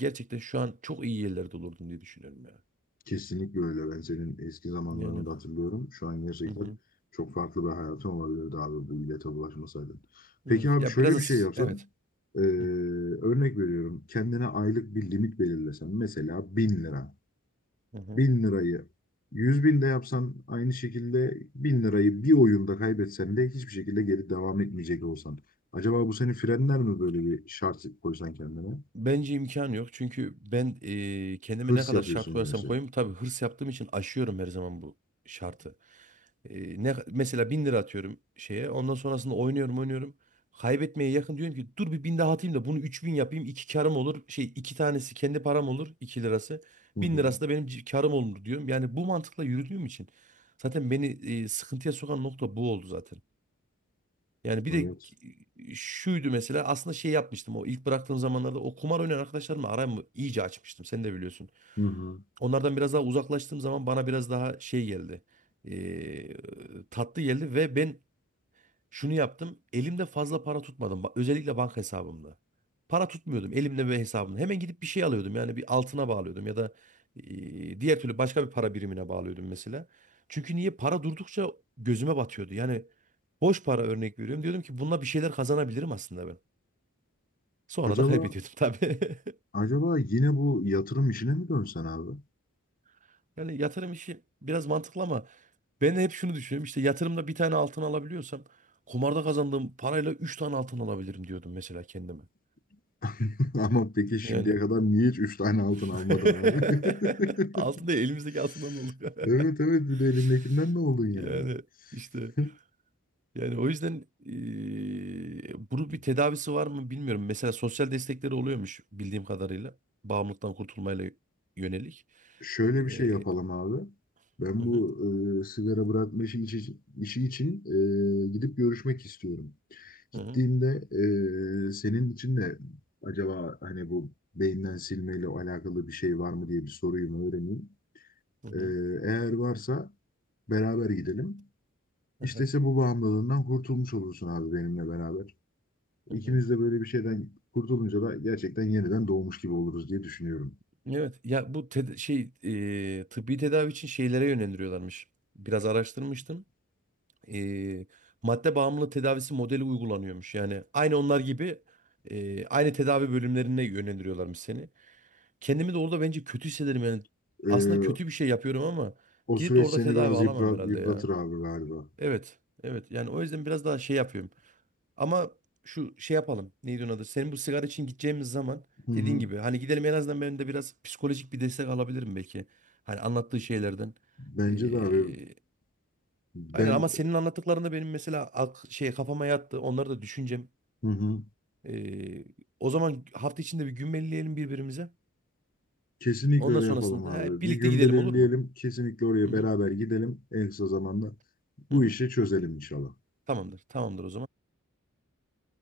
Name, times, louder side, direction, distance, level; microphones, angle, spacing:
voice 1, 0.0-2.5 4.9-5.3 6.5-6.8 10.5-11.7 17.9-18.2 28.9-34.9 35.3-35.7 36.4-40.1 40.6-46.6 47.0-50.0 50.6-53.1 54.4-54.9 55.2-61.4 61.7-61.8 62.4-65.2 65.6-68.0 68.9-72.3 72.9-76.7 77.2-79.9 80.3-82.9 83.4-86.4 87.7-88.3 88.6-89.4 93.4-95.3 95.8-98.4 98.9-102.2 104.2-104.5 105.9-109.3 111.1-111.6 111.9-112.3 113.3-119.7 120.0-121.1 121.6-122.0 122.9-123.2 124.6-124.8 130.1-130.4 138.4-138.7 142.2-142.4 146.1-146.4 150.9-155.0 155.4-156.4 157.3-157.9 158.2-161.6 162.0-164.7 165.4-167.0 167.5-168.9 169.4-171.0 172.0-172.3 172.6-174.3 175.0-175.3 175.7-178.6 179.0-182.4 182.9-183.9 184.5-185.1 186.5-190.5 191.6-192.3 192.6-194.9 196.4-198.3 199.3-199.5 201.7-201.8 203.3-204.3, right 2 dB, 35° right, 2.4 m, -30 dB
voice 2, 3.1-6.7 7.1-10.0 10.5-11.8 12.3-17.1 18.1-18.9 19.3-25.4 25.7-28.8 31.6-32.7 47.0-47.3 54.7-54.9 61.8-62.2 87.9-88.3 89.5-92.2 103.0-107.7 109.2-111.5 112.4-112.5 122.4-123.9 124.4-137.7 138.5-139.9 140.5-141.4 142.2-145.3 146.1-150.5 167.4-168.0 169.3-171.9 178.9-179.3 184.2-185.2 186.3-186.8 190.8-191.2 196.0-201.1 201.7-202.9, left 2 dB, 40° left, 1.7 m, -28 dB
head